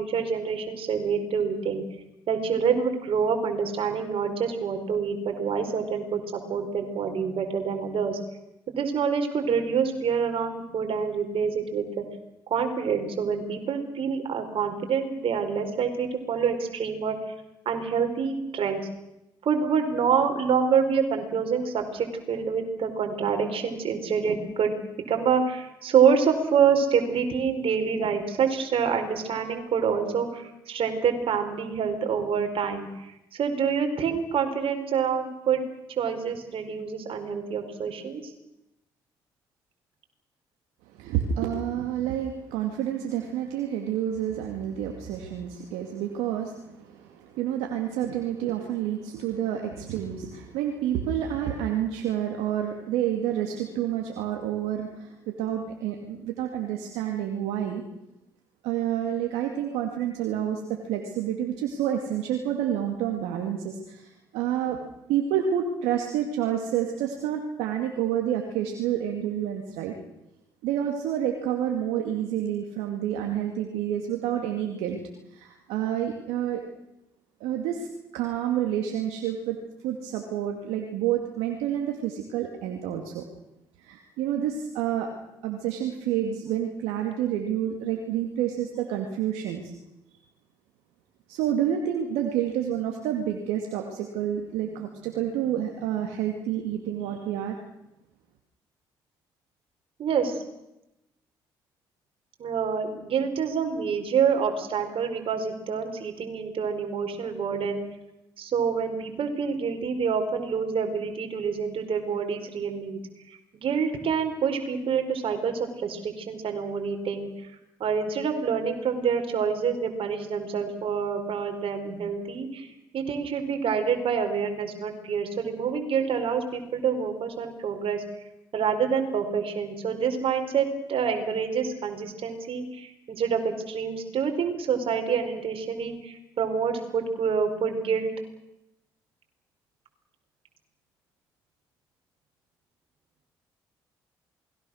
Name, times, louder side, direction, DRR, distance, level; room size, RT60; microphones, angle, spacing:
voice 1, 0.0-1.8 2.3-8.2 8.7-12.0 12.5-17.2 17.6-18.8 19.4-24.8 25.1-35.6 36.0-38.2 100.0-100.4 102.4-107.8 108.4-113.0 113.3-117.3 117.8-122.7 122.9-128.0 128.5-138.1, right 6 dB, 60° right, 5 dB, 4.7 m, -27 dB
voice 2, 40.9-57.8 58.6-64.8 65.1-69.9 70.6-75.0 75.3-76.6 77.4-77.9 78.1-79.6 79.8-83.2 83.8-85.1 85.4-89.7 91.3-97.6, right 10 dB, 80° right, 3 dB, 2.3 m, -29 dB
28.0 x 21.5 x 6.5 m, 0.91 s
hypercardioid pair, 50°, 10 cm